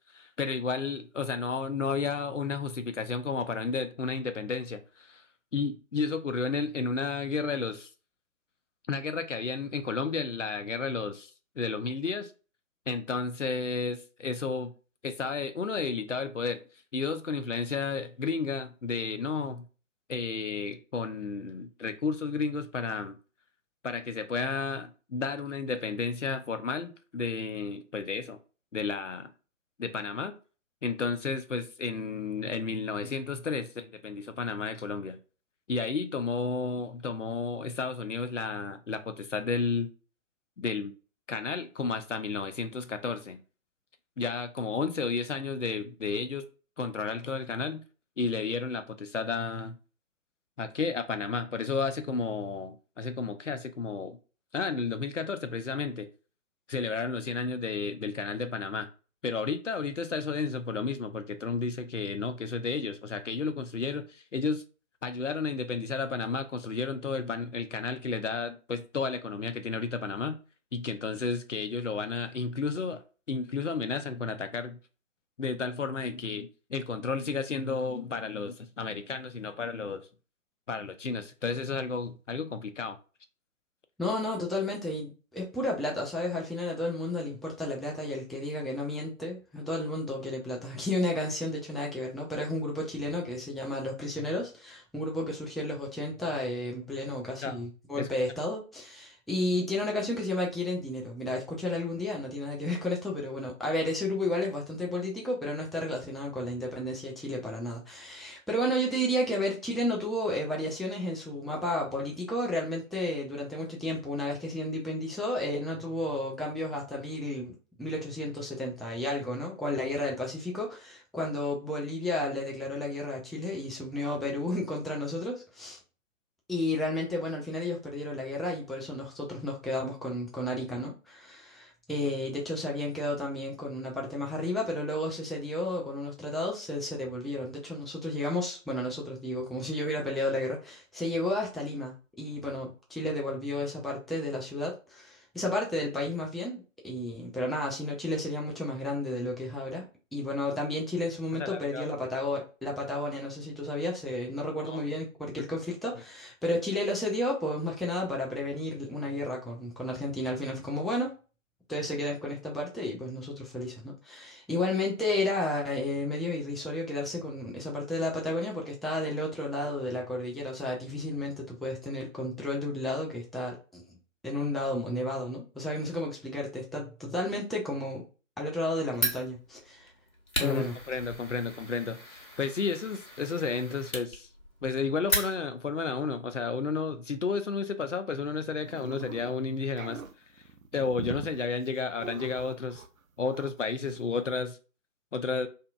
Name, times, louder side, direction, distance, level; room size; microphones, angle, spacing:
voice 1, 0.1-5.2 5.5-7.9 8.9-11.3 11.6-12.3 12.9-14.7 15.0-16.6 16.9-19.7 20.1-23.2 23.8-28.4 28.7-29.3 29.8-30.4 30.8-35.2 35.7-39.9 40.6-40.9 41.3-43.4 44.2-46.4 46.8-47.8 48.2-49.8 50.6-54.2 54.5-56.1 56.7-58.9 59.2-64.6 65.0-70.4 70.7-73.0 73.3-74.8 75.4-80.0 80.7-83.0 97.4-97.6 98.0-98.1 151.4-151.9 154.6-154.8 180.4-184.3 184.6-190.0 190.7-192.8 193.2-194.6 195.1-195.5, left 4 dB, 60° left, 0.5 m, -32 dB
voice 2, 84.0-117.5 117.8-125.8 126.5-161.1 161.7-174.0 174.2-178.0 178.4-179.9 180.4-180.7, left 1 dB, ahead, 0.4 m, -32 dB
Fire, 178.9-185.7, equal, 80° left, 1.2 m, -36 dB
sound 1, 188.6-189.3 189.6-193.0 193.3-193.5 193.9-194.0 194.3-194.4, right 5 dB, 80° right, 0.5 m, -42 dB
2.6 x 2.5 x 2.3 m
figure-of-eight pair, 170°, 41 cm